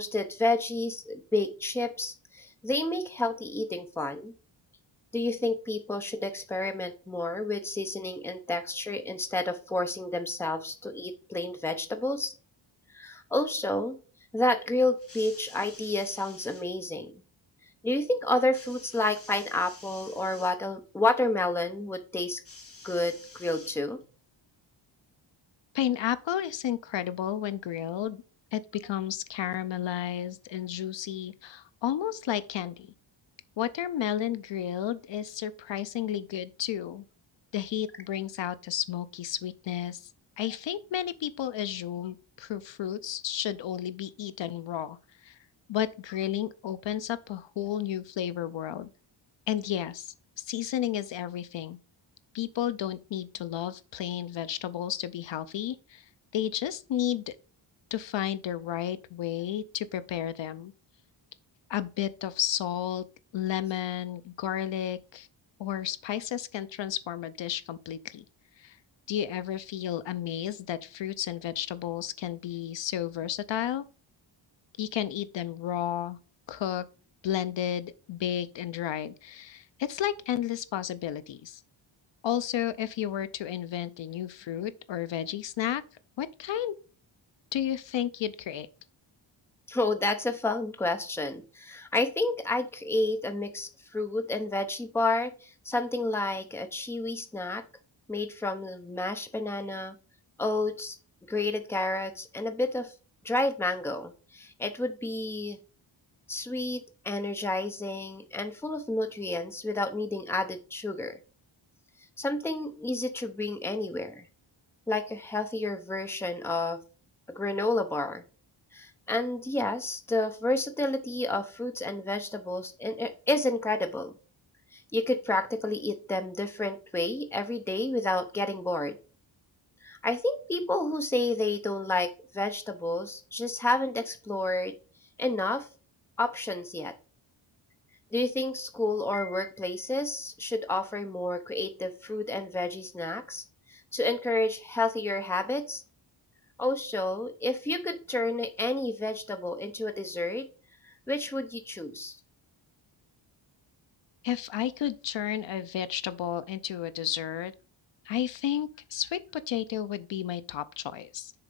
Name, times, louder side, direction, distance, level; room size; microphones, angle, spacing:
voice 1, 0.0-4.3 5.1-12.3 12.9-14.0 14.3-17.2 17.8-22.4 22.8-24.0 89.7-97.6 98.1-99.9 100.4-101.0 101.3-102.9 103.2-105.6 106.3-111.2 112.2-114.3 114.9-116.8 117.3-118.2 118.7-124.1 124.7-129.0 129.8-134.7 135.2-135.7 136.2-136.9 138.1-145.8 146.6-150.5 150.8-152.2, left 2 dB, 5° left, 0.6 m, -30 dB
sound 1, 15.0-16.7 18.5-20.6 22.4-24.1 25.1-25.2, left 3 dB, 30° left, 1.5 m, -50 dB
voice 2, 25.7-28.2 28.5-32.9 33.6-37.0 37.5-40.1 40.4-45.4 45.7-48.9 49.5-51.8 52.3-56.1 56.3-57.4 57.9-60.7 61.7-63.0 63.3-65.3 65.6-68.2 68.6-68.8 69.1-73.8 74.8-76.2 76.5-76.8 77.2-81.6 82.2-85.8 86.2-86.7 87.5-88.7 154.2-157.5 158.1-161.3, left 11 dB, 65° left, 0.6 m, -32 dB
6.8 x 4.1 x 5.2 m
wide cardioid pair, 160°, 48 cm